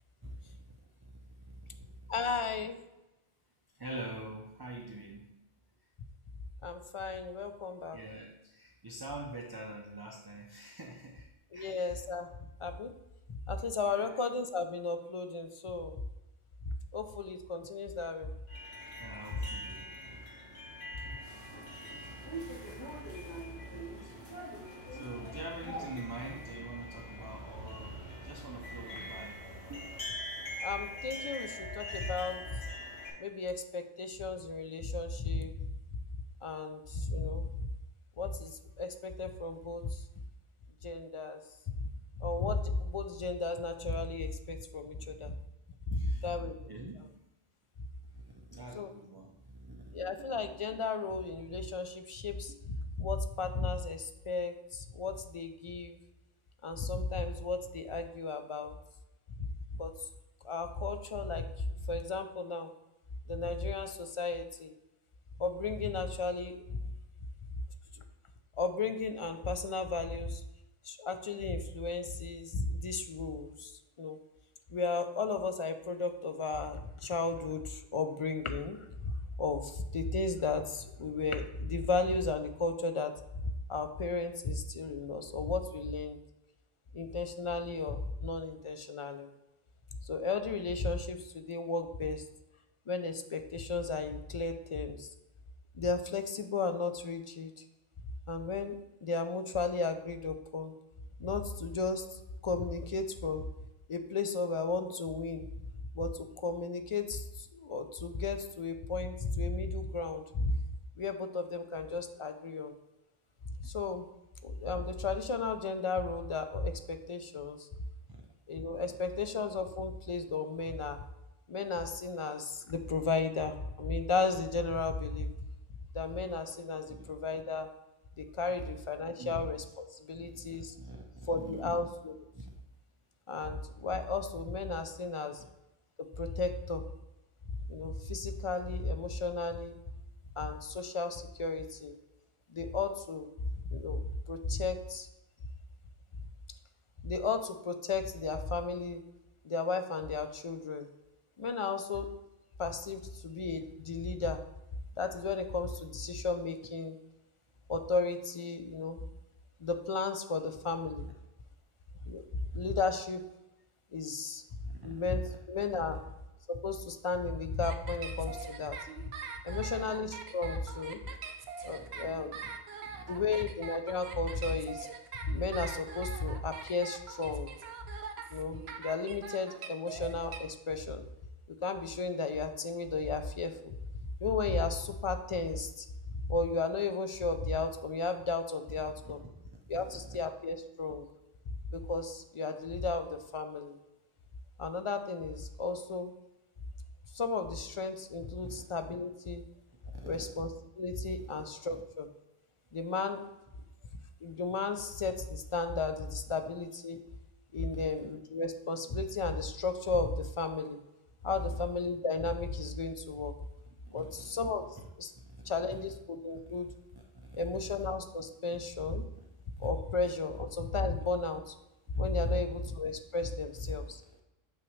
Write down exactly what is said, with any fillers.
Hi, Hello, how you doing? I'm fine. Welcome back. Yeah, you sound better than the last time. Yes, uh, Abby. At least our recordings have been uploading, so hopefully it continues that way. Yeah, hopefully. So, do you have anything in mind that you want to talk about, or just want to flow with the vibe? I'm thinking we should talk about maybe expectations in relationship and you know what is expected from both genders or what both genders naturally expect from each other. That way. Okay, that's a good So one. yeah, I feel like gender role in relationship shapes what partners expect, what they give, and sometimes what they argue about. But our culture, like for example now, the Nigerian society, upbringing actually, upbringing and personal values actually influences these rules. You know, we are all of us are a product of our childhood upbringing, of the things that we were, the values and the culture that our parents instilled in us, or what we learned intentionally or non-intentionally. So healthy relationships today work best when expectations are in clear terms. They are flexible and not rigid, and when they are mutually agreed upon, not to just communicate from a place of I want to win, but to communicate or to get to a point, to a middle ground where both of them can just agree on. So um, the traditional gender role that expectations, you know, expectations often placed on men are men are seen as the provider. I mean, that's the general belief that men are seen as the provider. They carry the financial responsibilities for the household, and why also men are seen as the protector, you know, physically, emotionally, and social security. They ought to, you know, protect they ought to protect their family, their wife and their children. Men are also perceived to be a, the leader. That is when it comes to decision making, authority, you know, the plans for the family. Leadership is meant men are supposed to stand in the gap when it comes to that. Emotionally strong too. Uh, um, the way the Nigerian culture is, men are supposed to appear strong. You know, they are limited emotional expression. You can't be showing that you are timid or you are fearful. Even when you are super tensed or you are not even sure of the outcome, you have doubts of the outcome, you have to still appear strong because you are the leader of the family. Another thing is also some of the strengths include stability, responsibility, and structure. The man the man sets the standard, the stability in the, the responsibility and the structure of the family, how the family dynamic is going to work. But some of the challenges could include emotional suspension or pressure, or sometimes burnout when they are not able to express themselves.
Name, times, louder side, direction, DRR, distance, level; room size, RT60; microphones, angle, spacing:
voice 1, 2.1-2.8 6.6-8.0 11.5-12.3 12.6-12.9 13.5-16.0 16.9-18.3 30.6-32.6 33.2-35.5 36.4-37.5 38.2-40.0 40.8-41.4 41.8-41.9 42.2-45.3 45.9-46.7 48.7-48.9 49.9-56.0 56.6-58.7 59.8-59.9 60.4-61.5 61.9-62.7 63.3-64.7 65.4-66.8 67.9-68.0 68.6-70.4 70.9-73.7 74.0-74.2 74.7-78.8 79.4-86.2 86.9-89.3 90.0-92.2 92.9-95.1 95.7-97.5 98.3-98.7 99.0-100.7 101.2-103.4 103.9-105.5 105.9-110.6 111.0-112.7 113.6-114.0 114.4-117.7 118.5-121.0 121.5-125.3 125.9-127.7 128.2-130.7 131.3-132.1 133.3-135.4 136.0-136.8 137.7-139.8 140.4-142.0 142.5-143.3 143.7-145.1 147.0-149.0 149.4-150.9 151.4-152.1 152.6-154.4 155.0-157.0 157.7-159.0 159.6-161.1 162.1-162.2 162.5-163.2 163.9-164.4 164.8-166.0 166.5-168.8 169.4-171.0 171.6-172.3 173.1-174.9 175.2-177.5 178.3-181.0 181.6-183.7 184.2-185.9 186.3-189.2 189.7-191.1 191.7-193.8 194.6-196.1 197.1-199.4 200.0-200.5 200.8-202.1 202.7-203.2 204.2-207.0 207.5-210.8 211.2-213.4 213.9-214.7 215.0-215.1 215.5-216.7 217.3-219.0 219.6-221.5 222.0-224.0, left 4 dB, 45° left, 8 dB, 0.4 m, -34 dB
voice 2, 3.7-5.3 7.9-12.0 13.9-14.2 19.0-20.3 20.7-20.8 21.0-21.2 22.0-22.2 23.5-23.6 23.9-24.1 24.9-29.9 45.1-45.3 45.9-47.0 48.1-48.2 48.5-50.6 52.5-52.6 118.1-118.2 126.9-127.0 129.2-129.5 130.1-131.9 132.3-132.4 164.7-164.9 171.9-172.1 172.8-173.0 189.0-189.1 190.1-190.2 198.4-198.7 199.9-200.2 201.3-201.4 207.6-207.8 213.9-214.3 215.1-215.4 217.1-217.4 218.8-218.9, right 2 dB, 30° right, 1 dB, 0.5 m, -45 dB
sound 1, 18.5-33.1, left 1 dB, 85° left, 1.7 m, -44 dB
sound 2, 21.2-26.6, right 2 dB, 25° left, 1.6 m, -45 dB
sound 3, 167.6-180.4, right 6 dB, 90° right, 0.9 m, -43 dB
6.3 x 5.8 x 3.1 m, 0.93 s
omnidirectional pair, 1.0 m